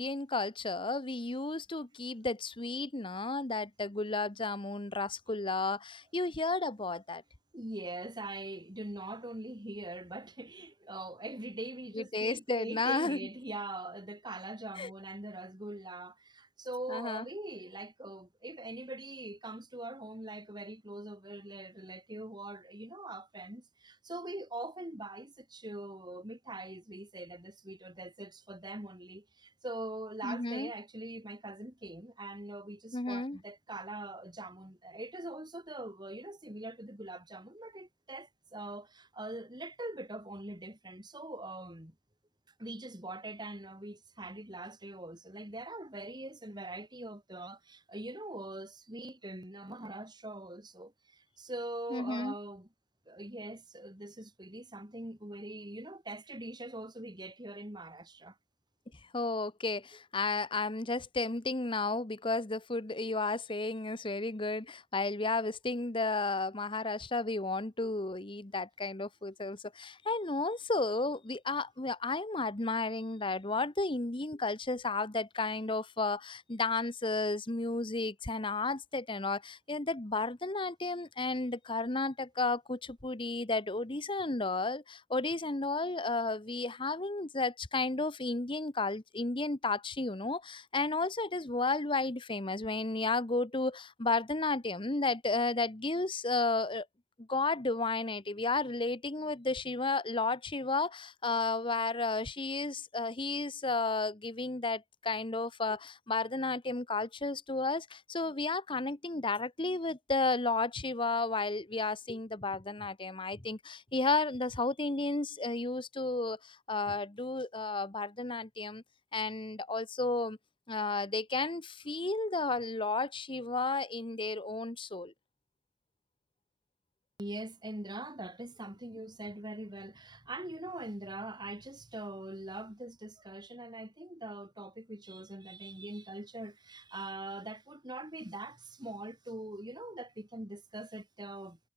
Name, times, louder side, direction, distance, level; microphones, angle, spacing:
voice 1, 0.0-7.2 11.9-13.2 14.8-14.9 16.9-17.3 30.2-30.7 32.9-33.4 51.9-52.3 59.1-96.9 97.2-118.8 119.1-120.4 120.7-125.1, left 3 dB, 25° left, 1.1 m, -33 dB
voice 2, 7.5-41.9 42.6-52.7 53.1-58.4 127.2-141.6, right 1 dB, 25° right, 3.9 m, -43 dB
head